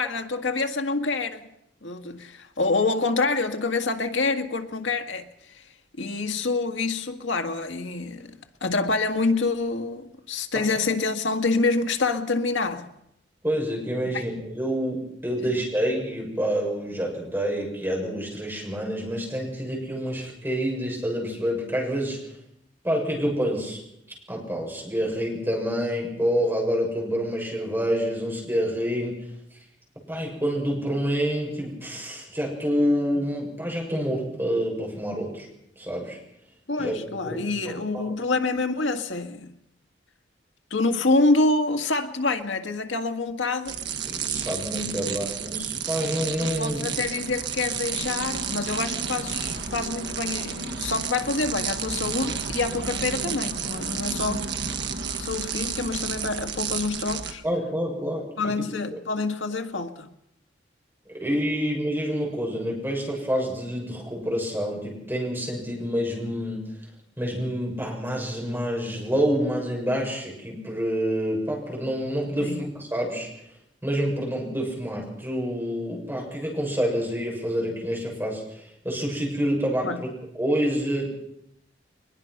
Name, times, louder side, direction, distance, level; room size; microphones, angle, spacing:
voice 1, 0.0-1.5 1.8-12.9 14.1-14.2 36.7-39.6 40.7-43.8 45.0-45.2 46.6-54.4 55.2-57.4 58.4-60.1 72.4-72.6 79.8-80.0, left 3 dB, 80° left, 1.9 m, -27 dB
voice 2, 13.4-22.2 22.8-23.8 24.3-29.2 30.1-35.5 35.8-36.2 36.8-36.9 37.2-37.4 37.9-38.1 44.1-46.8 57.4-58.6 61.1-66.7 67.2-73.3 73.8-80.1 80.4-81.1, equal, 10° right, 6.6 m, -27 dB
sound 1, 43.7-57.3, right 6 dB, 65° right, 1.6 m, -31 dB
22.5 x 21.0 x 6.0 m
head